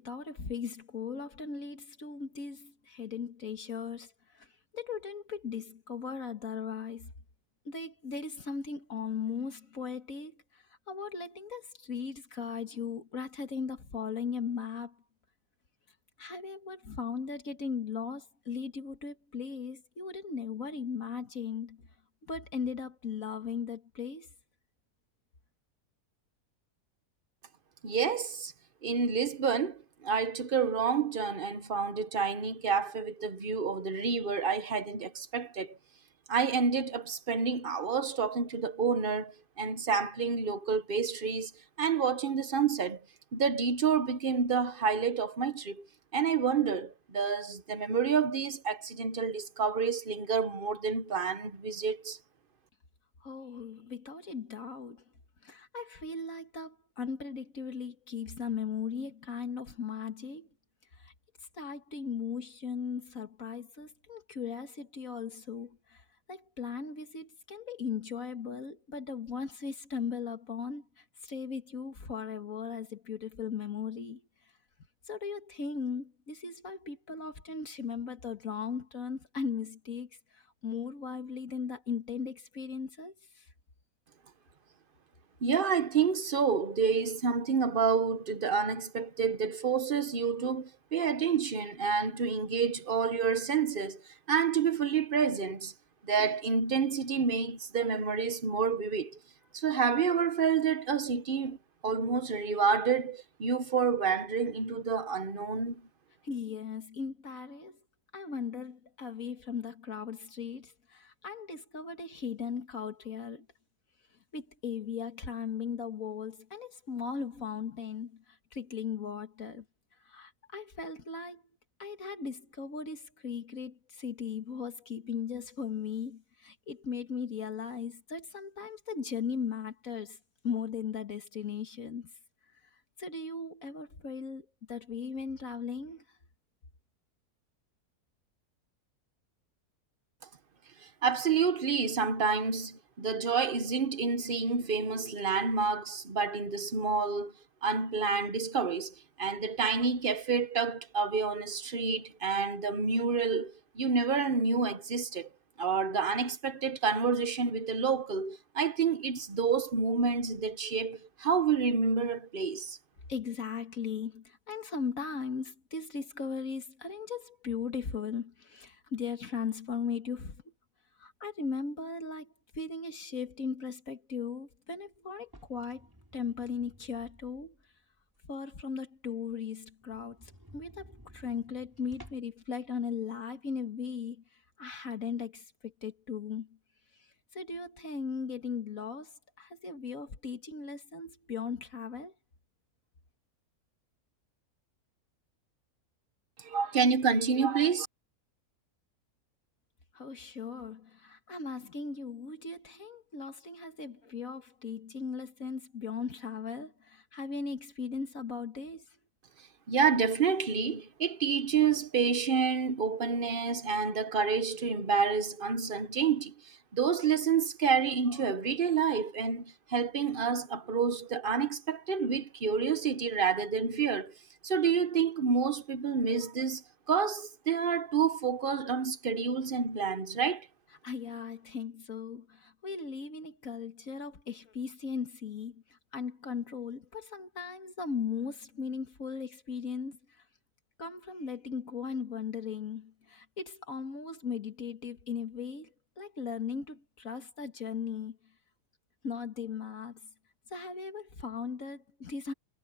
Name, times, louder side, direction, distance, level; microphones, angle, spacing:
voice 1, 0.0-4.5 4.7-7.1 7.7-15.0 16.2-21.9 22.2-24.3 53.2-55.0 55.4-60.5 60.9-61.1 61.6-74.2 75.1-83.5 106.2-107.8 108.1-113.5 114.3-119.7 120.0-121.4 121.8-130.2 130.4-132.1 133.0-136.0 163.1-170.4 171.0-175.9 176.1-177.5 178.3-184.2 184.6-186.6 187.0-192.1 199.9-208.8 230.8-240.0 240.8-248.2 249.0-250.0 250.5-252.3, left 6 dB, 65° left, 2.1 m, -38 dB
voice 2, 27.8-28.5 28.8-35.8 36.3-41.5 41.8-43.0 43.3-45.9 46.1-52.2 85.4-94.0 94.3-95.7 96.0-99.2 99.5-101.6 101.8-105.8 141.0-147.3 147.6-155.3 155.6-162.8 196.4-197.9 209.7-224.1 224.4-230.5, right 5 dB, 40° right, 1.1 m, -29 dB
sound 1, 175.2-177.7 178.2-178.3 178.7-178.8 179.0-179.1 179.4-179.5 179.8-182.4, equal, 15° right, 5.1 m, -55 dB
omnidirectional pair, 1.6 m